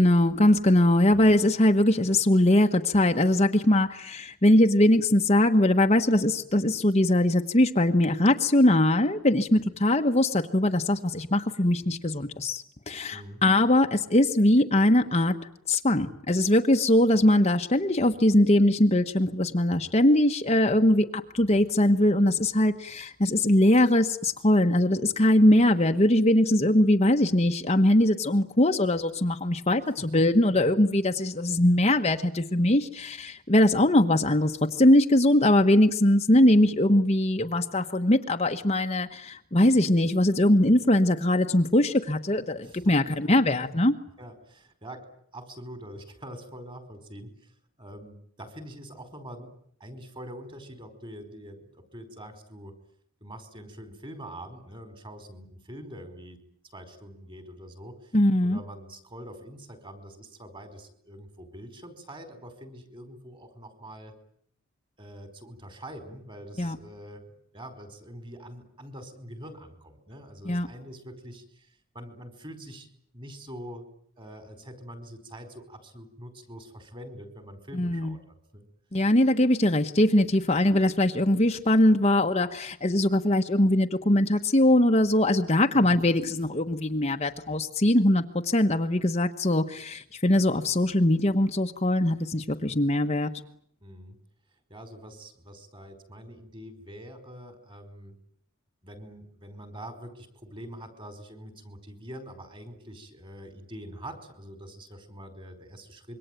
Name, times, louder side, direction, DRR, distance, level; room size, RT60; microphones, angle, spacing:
voice 1, 0.0-15.3 15.7-43.9 58.1-58.6 66.6-66.8 70.5-70.7 77.7-78.1 78.9-93.3, left 1 dB, 30° left, 5 dB, 1.2 m, -21 dB
voice 2, 13.1-13.4 30.0-30.2 42.6-43.3 44.2-45.0 45.3-49.5 49.8-52.7 53.2-56.4 56.7-58.2 58.4-64.1 65.0-67.2 67.5-73.9 74.2-78.6 85.7-86.1 93.8-94.2 94.7-98.2 98.8-106.2, equal, 25° right, 10 dB, 4.7 m, -44 dB
26.5 x 23.5 x 9.2 m, 0.66 s
head